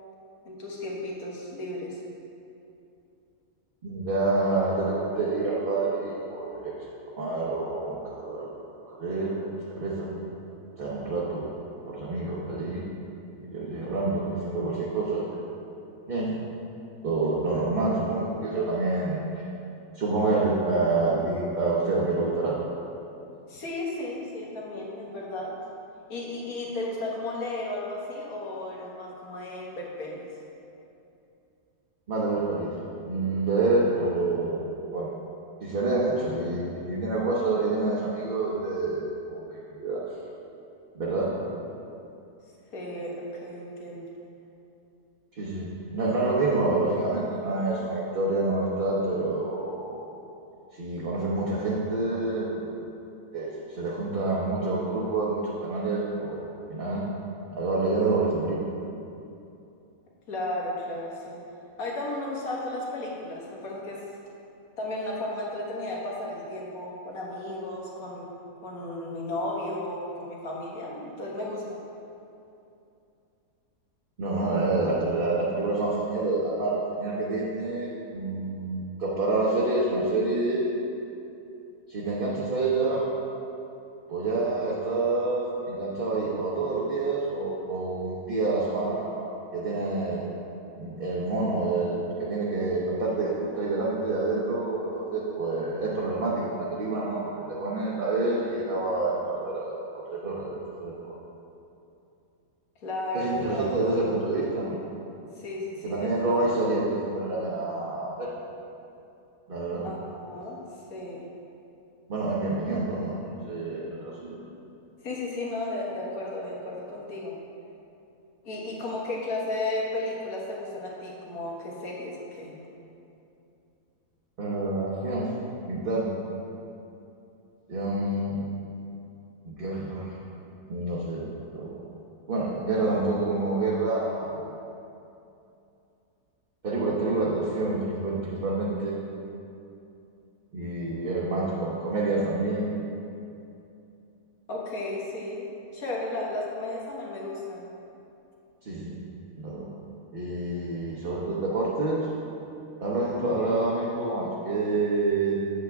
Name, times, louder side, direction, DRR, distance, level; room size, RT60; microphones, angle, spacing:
voice 1, 0.5-2.0 23.5-25.5 26.1-30.3 42.7-44.1 60.3-61.4 61.8-64.0 64.8-68.3 68.6-71.8 102.8-103.8 105.4-106.4 109.8-110.6 110.9-111.3 115.0-117.3 118.4-122.6 144.5-145.5 145.7-147.7, left 2 dB, 80° left, -3 dB, 1.8 m, -34 dB
voice 2, 3.8-6.8 7.2-8.6 8.9-9.4 9.7-10.1 10.8-11.5 11.9-12.8 13.4-15.3 16.1-16.4 17.0-19.4 19.9-22.6 32.1-32.7 33.0-35.1 35.6-40.0 40.9-41.3 45.3-50.1 50.7-52.8 53.3-56.4 56.7-57.1 57.5-58.6 74.2-80.6 81.9-83.0 84.1-90.2 90.8-99.7 100.1-101.2 103.1-104.8 105.8-108.3 109.5-109.8 112.1-114.4 124.4-125.3 125.7-126.1 127.7-128.4 129.4-130.2 130.7-131.9 132.3-134.3 136.6-138.9 140.5-142.7 148.6-149.0 149.4-149.7 150.1-152.1 152.8-155.5, right 2 dB, 45° right, -6 dB, 1.0 m, -28 dB
8.0 x 7.2 x 3.5 m, 2.7 s
omnidirectional pair, 1.5 m